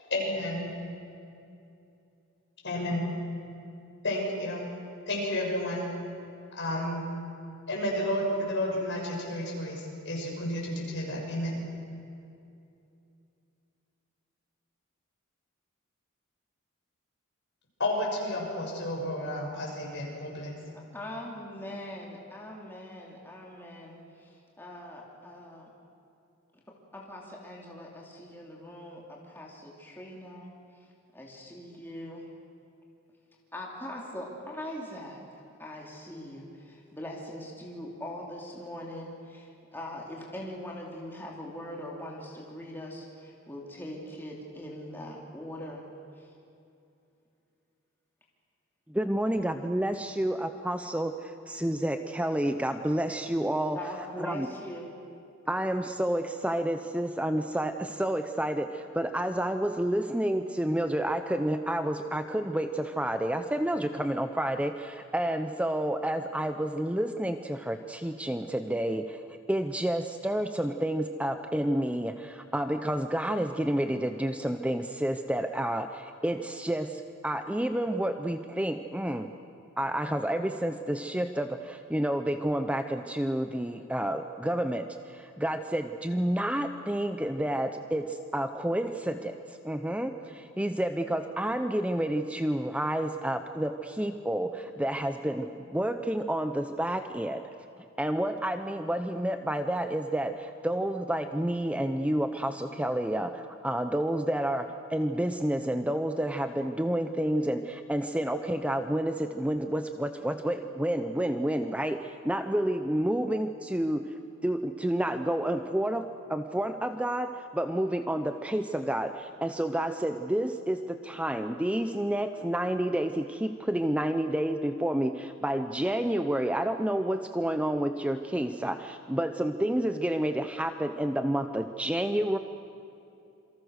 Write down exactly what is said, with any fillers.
Amen. Amen. Thank you. Thank you, everyone. Um, and may the Lord, may the Lord enlarge your territories as you continue to declare that. Amen. Over to you, Apostle, or uh, Pastor Ben. God bless. Amen. Amen. Amen. Uh, uh, Apostle Angela, I see you in the room. Apostle Trina, I see you. Apostle Isaac, I see you. Blessings to you all this morning. Uh, if any one of you have a word or wants to greet us, we'll take it in that order. Good morning. God bless you, Apostle Suzette Kelly. God bless you all. God bless um, you. I am so excited, sis. I'm so excited. But as I was listening to Mildred, I couldn't, I was, I couldn't wait till Friday. I said, Mildred coming on Friday. And so as I was listening to her teaching today, it just stirred some things up in me uh, because God is getting ready to do some things, sis, that uh, it's just, uh, even what we think, mm, I, because ever since the shift of, you know, they going back into the uh, government, God said, do not think that it's a coincidence. Mm-hmm. He said, because I'm getting ready to rise up the people that has been working on this back end. And what I mean, what he meant by that is that those like me and you, Apostle Kelly, uh, uh, those that are in business and those that have been doing things and and saying, okay, God, when is it? When? What's what's what's what? When? When? When? Right? Not really moving to do to not go in front of in front of God, but moving on the pace of God. And so God said, this is the time. These next ninety days, He keep putting ninety days before me. By January, I don't know what's going on with your case, uh, but some things is getting ready to happen in the month of January.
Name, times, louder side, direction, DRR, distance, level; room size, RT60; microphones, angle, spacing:
voice 1, 0.1-0.7 2.6-3.1 4.0-4.7 5.1-5.9 6.5-7.2 7.7-11.6 17.8-20.5, left 1 dB, 60° left, -1 dB, 6.5 m, -31 dB
voice 2, 20.9-25.7 26.9-30.5 31.1-32.3 33.5-45.8 46.2-46.3 53.7-54.9, left 1 dB, 10° left, -2 dB, 3.0 m, -41 dB
voice 3, 48.9-53.8 54.2-54.5 55.5-79.3 79.8-97.4 98.0-114.1 114.4-132.4, right 1 dB, 5° right, 7 dB, 0.7 m, -30 dB
28.0 x 23.5 x 6.5 m, 2.7 s
head